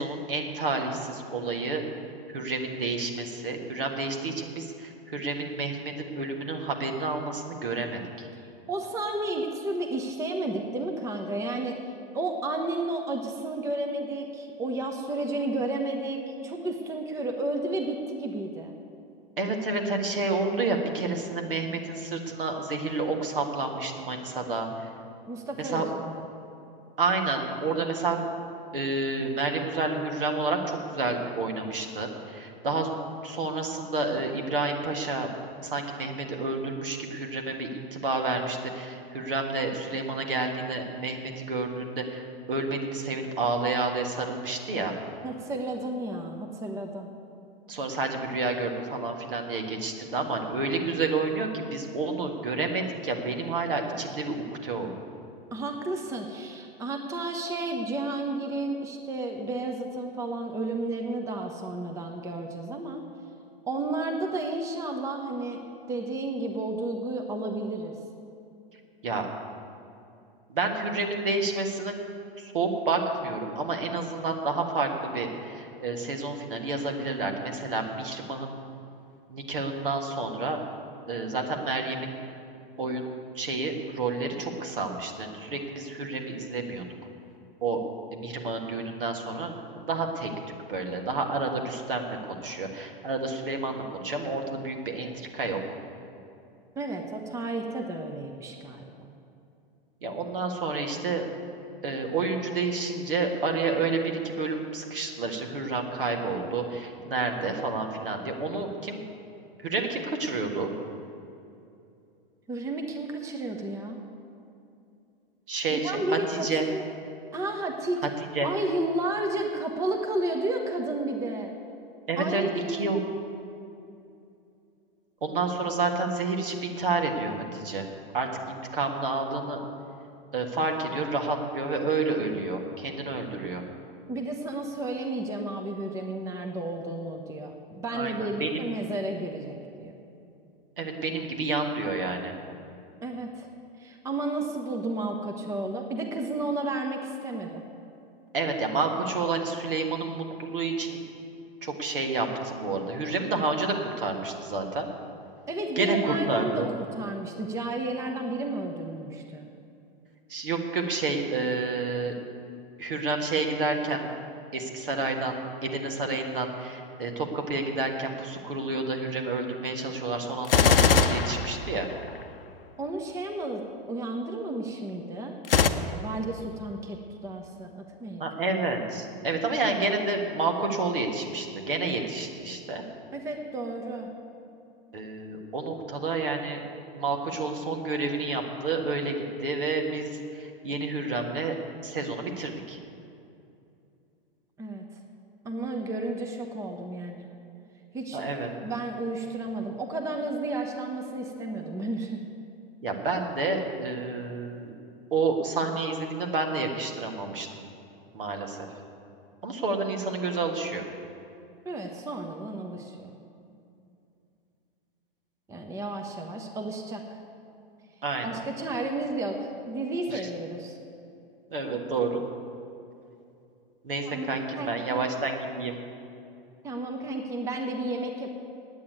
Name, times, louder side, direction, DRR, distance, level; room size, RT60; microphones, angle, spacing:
voice 1, 0.0-1.8 2.3-8.3 19.4-24.9 25.6-25.9 27.0-28.2 28.7-32.9 33.2-35.3 35.6-44.9 47.7-54.3 54.6-54.9 69.0-69.3 70.5-71.9 72.4-78.5 79.3-80.6 81.1-82.2 82.8-86.8 87.6-87.8 88.1-90.3 90.7-95.8 100.0-101.2 101.8-109.0 109.6-110.7 115.5-116.7 118.3-118.5 122.1-122.4 122.7-123.0 125.2-127.8 128.1-129.6 130.3-133.6 137.9-138.1 138.4-138.7 140.8-142.3 148.3-151.0 151.6-154.9 155.8-156.7 160.3-162.2 162.8-164.1 164.5-171.9 178.2-182.8 184.9-186.6 186.9-191.5 191.8-192.8 198.1-198.5 202.8-204.7 205.1-207.6 208.1-208.7 209.4-210.8 218.0-218.4 220.1-220.3 221.5-222.2 223.8-225.8, right 3 dB, 65° right, 3 dB, 1.6 m, -30 dB
voice 2, 8.7-11.8 12.1-18.7 25.3-26.2 45.2-47.1 55.5-63.0 63.7-65.6 65.9-68.0 96.8-99.1 112.5-114.0 115.7-116.5 116.7-116.8 117.3-118.1 118.4-121.5 122.2-122.9 134.1-139.9 143.0-143.5 143.8-147.6 155.5-159.5 172.8-173.6 173.9-178.2 183.1-184.1 194.6-194.9 195.4-197.3 197.9-198.2 198.6-202.2 211.6-213.1 215.5-217.2 218.2-220.8 224.0-225.1 226.6-228.3, right 2 dB, 10° right, 3 dB, 0.8 m, -32 dB
Gunshot gunfire, 170.4-172.2 175.4-175.7, left 6 dB, 75° left, 0.6 m, -21 dB
8.9 x 8.5 x 9.5 m, 2.6 s
figure-of-eight pair, 105°, 29 cm